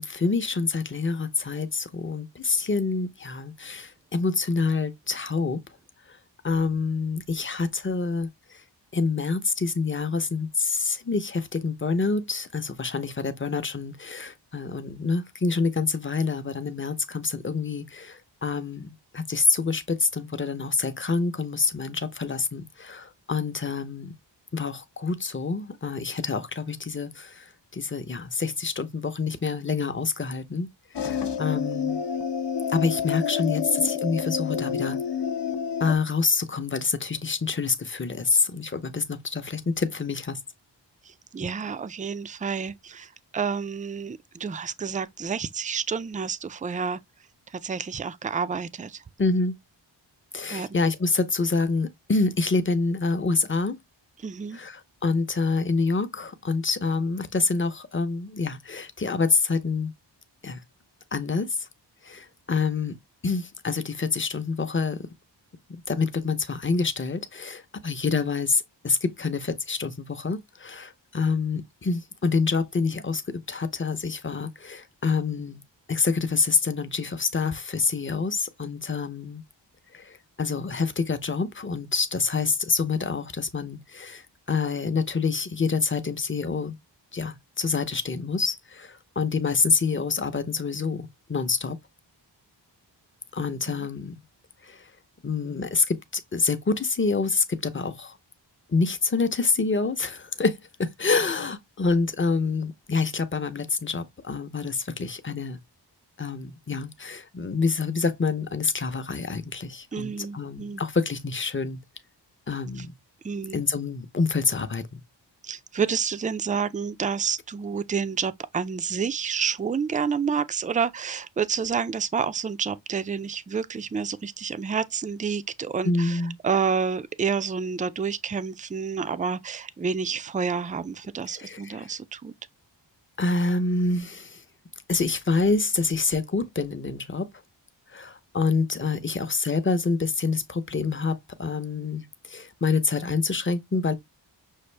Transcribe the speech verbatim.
Fühle mich schon seit längerer Zeit so 'n bisschen, ja, emotional taub. Ähm, ich hatte im März diesen Jahres 'n ziemlich heftigen Burnout. Also, wahrscheinlich war der Burnout schon äh, und ne, ging schon 'ne ganze Weile, aber dann im März kam's dann irgendwie ähm, hat sich's zugespitzt und wurde dann auch sehr krank und musste meinen Job verlassen. Und, ähm, war auch gut so. Äh, ich hätte auch, glaube ich, diese diese, ja, sechzig-Stunden-Wochen nicht mehr länger ausgehalten. Ähm, aber ich merke schon jetzt, dass ich irgendwie versuche, da wieder, äh, rauszukommen, weil das natürlich nicht 'n schönes Gefühl ist. Und ich wollte mal wissen, ob du da vielleicht 'n Tipp für mich hast. Ja, auf jeden Fall. Ähm, du hast gesagt, sechzig Stunden hast du vorher tatsächlich auch gearbeitet? Mhm. Ja. Ja, ich muss dazu sagen, ich lebe in, äh, USA Mhm. und, äh, in New York und, ähm, das sind auch, ähm, ja, die Arbeitszeiten, äh, anders. Ähm, also, die vierzig-Stunden-Woche, damit wird man zwar eingestellt, aber jeder weiß, es gibt keine vierzig-Stunden-Woche. Ähm, und den Job, den ich ausgeübt hatte also, ich war, ähm, Executive Assistant und Chief of Staff für C E Os und, ähm also, heftiger Job und das heißt somit auch, dass man, äh, natürlich jederzeit dem C E O, ja, zur Seite stehen muss. Und die meisten C E Os arbeiten sowieso nonstop. Und, ähm, hm, es gibt sehr gute C E Os, es gibt aber auch nicht so nette C E Os. Und, ähm, ja, ich glaube, bei meinem letzten Job, äh, war das wirklich eine, ähm, ja, wie sa wie sagt man, eine Sklaverei eigentlich und, Mhm, ähm, mhm. auch wirklich nicht schön, ähm, Mhm. in so 'nem Umfeld zu arbeiten. Würdest du denn sagen, dass du den Job an sich schon gerne magst oder würdest du sagen, das war auch so 'n Job, der dir nicht wirklich mehr so richtig am Herzen liegt und, Mhm. äh, eher so 'n Da-Durchkämpfen, aber wenig Feuer haben für das, was man da auch so tut? Ähm, also, ich weiß, dass ich sehr gut bin in dem Job und, äh, ich auch selber so 'n bisschen das Problem habe, ähm, meine Zeit einzuschränken, weil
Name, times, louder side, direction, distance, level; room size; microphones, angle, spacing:
voice 1, 0.0-5.6 6.4-8.3 8.9-24.1 24.5-27.4 27.7-30.7 30.9-32.0 32.7-35.0 35.8-40.4 49.2-49.5 50.3-53.8 54.5-59.9 60.4-60.6 61.1-61.6 62.0-62.9 63.2-65.0 65.9-73.2 73.5-75.6 75.9-79.4 79.9-84.2 84.5-86.7 87.1-91.8 93.3-94.1 94.7-94.8 95.2-98.2 98.7-105.6 106.2-111.8 112.5-112.9 113.5-115.0 125.8-126.4 131.3-131.9 133.2-134.4 134.9-137.3 137.9-143.9, left 4 dB, 30° left, 0.7 m, -27 dB
sound 1, 30.9-35.9, left 7 dB, 70° left, 0.7 m, -28 dB
voice 2, 41.1-47.0 47.6-49.0 50.5-50.8 54.2-54.6 93.7-93.9 109.9-110.8 112.8-112.9 113.2-113.6 115.4-132.3, right 6 dB, 20° right, 0.3 m, -29 dB
6.4 x 2.5 x 3.3 m
wide cardioid pair, 105°, 44 cm